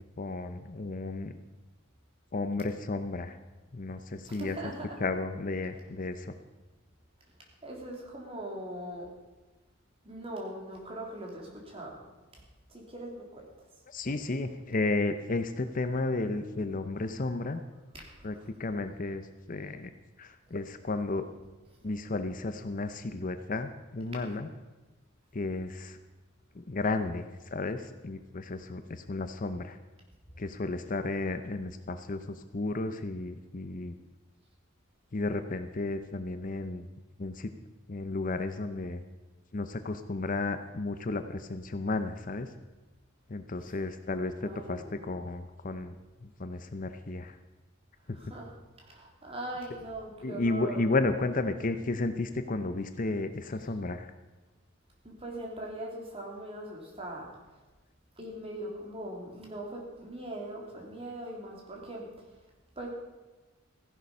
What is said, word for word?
con un hombre sombra. No sé si has escuchado de, de eso. Eso es como... No, no creo que lo haya escuchado. Si quieres me cuentas. Sí, sí. eh, este tema del, del hombre sombra prácticamente este, es cuando visualizas una silueta humana que es grande, ¿sabes? Y pues es, un- es una sombra que suele estar en, en espacios oscuros y, y- y de repente también en, en sit- en lugares donde no se acostumbra mucho la presencia humana, ¿sabes? Entonces tal vez te topaste con, con, con esa energía. Ay, no, qué Y, y bu- y horror. bueno, cuéntame, ¿qué, qué sentiste cuando viste esa sombra? Pues en realidad yo estaba muy asustada y me dio como, no fue miedo, fue miedo y más porque, pues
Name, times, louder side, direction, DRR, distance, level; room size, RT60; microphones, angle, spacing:
voice 1, 0.2-1.3 2.3-3.4 3.7-4.6 5.0-6.3 13.9-17.6 18.2-18.3 18.6-19.9 20.2-21.2 21.8-24.5 25.3-26.0 26.5-27.2 27.5-29.8 30.4-34.0 35.1-36.9 37.2-37.5 37.9-39.0 39.5-42.5 43.3-47.4 48.1-48.2 50.2-54.1, left 2 dB, 40° left, 9 dB, 0.7 m, -33 dB
voice 2, 4.2-5.0 7.6-9.1 10.0-12.0 12.7-13.5 17.9-18.5 21.7-21.9 30.3-30.4 44.4-45.0 48.0-50.8 55.0-57.6 58.1-62.3 62.7-62.9, right 1 dB, 30° right, -1 dB, 3.2 m, -41 dB
15.5 x 11.0 x 5.5 m, 1.2 s
head